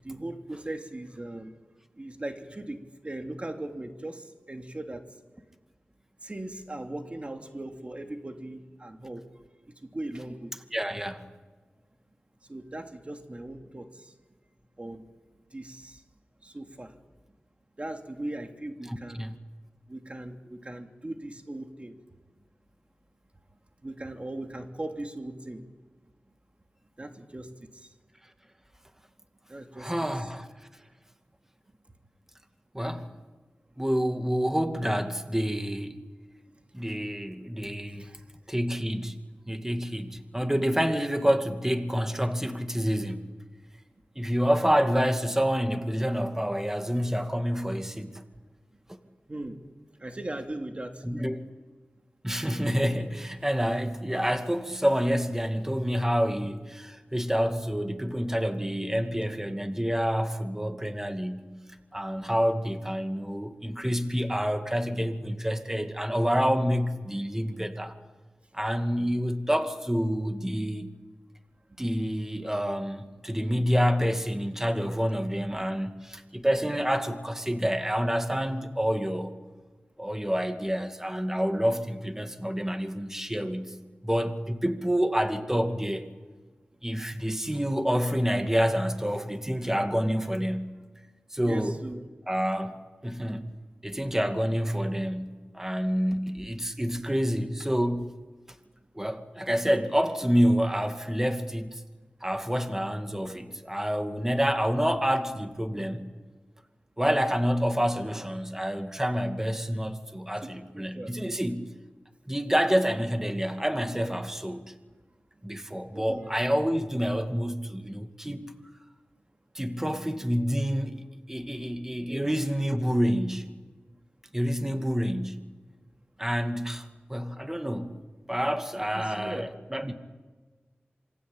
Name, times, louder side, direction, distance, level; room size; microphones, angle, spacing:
voice 1, 0.0-1.6 2.0-5.2 6.2-9.3 9.7-10.6 12.5-14.1 14.8-15.0 15.5-16.0 16.4-17.0 17.8-19.2 19.9-22.0 23.8-25.7 27.0-27.9 29.5-29.9 36.5-36.6 37.9-38.5 49.3-49.6 50.0-51.1 71.7-71.8 91.4-92.1 110.4-111.1 115.9-116.3 122.1-122.3 128.9-129.5, right 1 dB, 35° right, 3.1 m, -39 dB
voice 2, 10.7-11.3 18.9-19.4 29.8-30.5 32.7-33.1 33.8-36.0 36.7-38.1 38.5-39.2 39.5-43.3 44.2-48.2 48.9-49.0 51.0-51.4 52.2-61.5 61.9-67.9 68.5-71.0 71.8-79.4 80.0-83.8 84.0-86.1 86.8-90.8 91.3-91.8 92.3-93.5 93.8-98.1 98.9-101.8 102.2-106.1 107.0-111.7 112.3-114.7 115.4-118.5 119.5-121.0 121.3-123.5 124.3-125.5 126.2-128.0 128.3-129.9, equal, 10° right, 2.4 m, -28 dB
27.5 x 23.5 x 8.9 m
wide cardioid pair, 65°, 4 cm